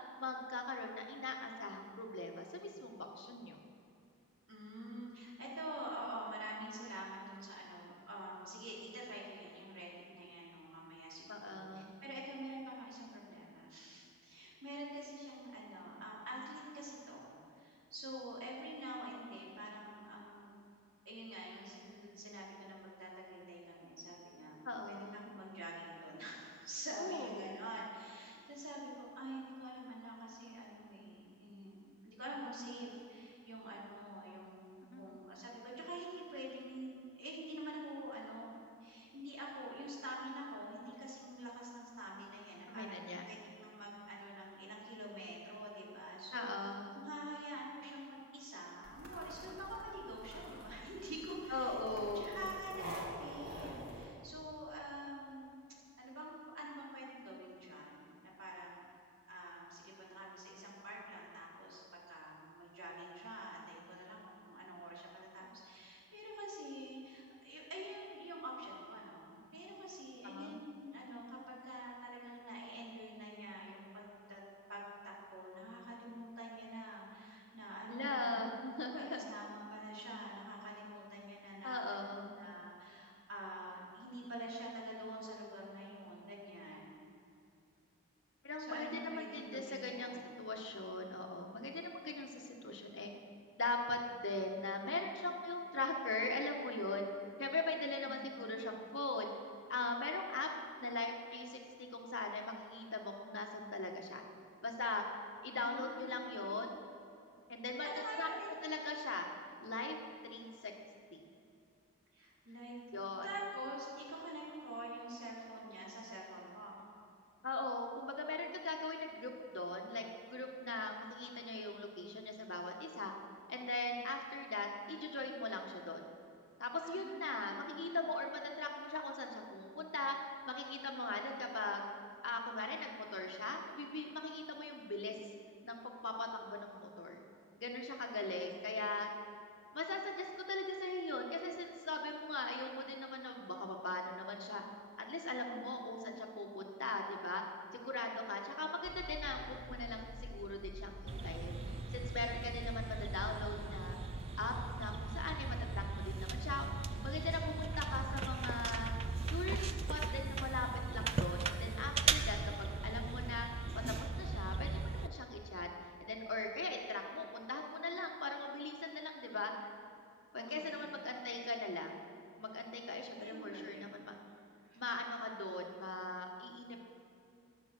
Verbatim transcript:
magkakaroon ng inaasahang problema sa mismong bakasyon niyo? Hmm, eto, oo, maraming salamat dun sa ano, um, sige ita-try ko yan yung Reddit na yan 'no, mamaya siguro. Oo. Pero eto meron pa akong isang problema. Meron kasi siyang ano, um, athlete kasi 'to. So, every now and then parang, um, ayun nga yung sin sinabi ko na magtatagaytay kami, sabi niya, "Puwede ba Oo. akong mag-jogging dun?" Sabi niya Oh. gano'n. Tapos sabi ko, "Ay hindi ko alam anak kasi ano, eh, eh, hindi ko alam kung safe yung ano, yung kung" Mm. sabi ko, "Tsaka hindi puwedeng eh, hindi naman ako ano, hindi ako yung stamina ko hindi kasing lakas ng stamina niya na Kamay na parang niya. puwede kang mag-ano ng ilang kilometro, 'di ba? So, kung Oo. hahayaan mo siyang mag-isa, ano oras dun baka maligaw siya, 'di ba? Hindi ko hindi siya Oo. kakayanin. So, um, ano bang ano bang puwedeng gawin diyan na parang, um, sige punta kami sa isang park lang tapos pagka mag-jogging siya antayin ko na lang kung anong oras siya matatapos. Pero kasi yu ayun yung option ko ano. Pero kasi again Oo. ano kapagka talagang na-e-enjoy na niya yung pagta pagtakbo nakakalimutan niya na na ano na Hala. may kasama pala siya, nakakalimutan niya na na ano Oo. na, ah, hindi pala siya taga doon sa lugar na yun, ganyan. Pero So, ano maganda bang naman din puwedeng diyan sa gawin ganiyang doon? sitwasyon, oo, maganda naman ganyan sa sitwasyon, eh, dapat din na meron siyang yung tracker, alam mo yun? Siyempre may dala naman siguro siyang phone. Ah, merong app na Life three sixty kung saan ay makikita mo kung nasaan talaga siya. Basta i-download niyo lang Hmm. yun and then Ano nga mata-track mo ulit? talaga siya, Life three sixty. Life Yun. tapos iko-connect mo yung cellphone niya sa cellphone mo? Oo, kumbaga meron kang gagawin na group dun, like group na makikita niyo yung location niya sa bawat isa and then after that ijo-join mo lang siya dun. Tapos yun na, makikita mo or mata-track mo siya kung saan siya pumupunta, makikita mo nga dun kapag, ah, kunwari nagmotor siya, bibi makikita mo yung bilis ng pagpapatakbo ng motor. Gano'n siya kagaling kaya masa-suggest ko talaga sa'yo yun kasi since sabi mo nga ayaw mo din naman na baka mapano naman siya, at least alam mo kung saan siya pupunta, 'di ba? Sigurado ka, tsaka maganda din na huwag mo na lang siguro din siyang hintayin since meron ka din naman mada-download na app na kung saan ay mata-track mo din naman siya. Maganda na pumunta ka sa mga tourist spot din na malapit lang dun and then after that kapag alam mo na patapos na siya, puwede mo naman siyang i-chat and then or kaya i-track mo, puntahan mo na lang para mabilisan na lang, 'di ba? Pag kaysa naman Mm. mag-antay ka na lang, mag-antay ka, eh, siyempre for sure Ayun. naman ma maano ka dun, maiinip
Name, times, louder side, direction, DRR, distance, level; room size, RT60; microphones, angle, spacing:
voice 1, 0.2-3.6 11.3-11.9 24.6-25.3 26.9-27.5 34.9-35.1 42.7-43.3 46.3-47.0 51.5-52.3 65.4-65.5 70.2-70.6 77.9-79.3 81.6-82.3 86.8-86.9 88.4-93.1 93.6-97.1 97.4-99.3 99.7-100.5 100.8-104.2 104.6-105.0 105.4-106.7 107.5-107.9 108.2-108.3 108.6-109.3 109.6-110.7 111.1-111.2 112.9-113.3 117.4-123.1 123.5-126.0 126.6-130.2 130.4-131.9 132.2-135.2 135.6-137.2 137.6-139.1 139.7-144.6 145.0-147.4 147.7-154.0 154.4-156.7 157.0-158.9 159.3-163.5 163.7-165.7 166.0-169.7 170.3-172.0 172.4-174.2 174.7-176.8, left 2 dB, 60° left, 2 dB, 1.5 m, -40 dB
voice 2, 4.5-20.5 21.1-38.5 38.8-58.9 59.3-74.4 74.7-78.4 78.9-87.1 88.6-90.1 98.1-98.6 105.6-106.7 107.7-108.5 112.1-112.8 113.2-116.8 126.8-128.1 138.1-138.6 138.8-138.9 145.5-146.3 170.3-170.9 172.9-174.1 174.6-174.8, right 1 dB, 80° right, -4 dB, 4.1 m, -48 dB
sound 1, 48.8-54.0, equal, 45° right, 2.7 m, -48 dB
sound 2, 148.8-154.0, left 1 dB, 20° left, 0.7 m, -49 dB
sound 3, 151.1-165.1, right 4 dB, 30° right, 0.3 m, -38 dB
15.0 x 11.0 x 6.1 m, 2.6 s
head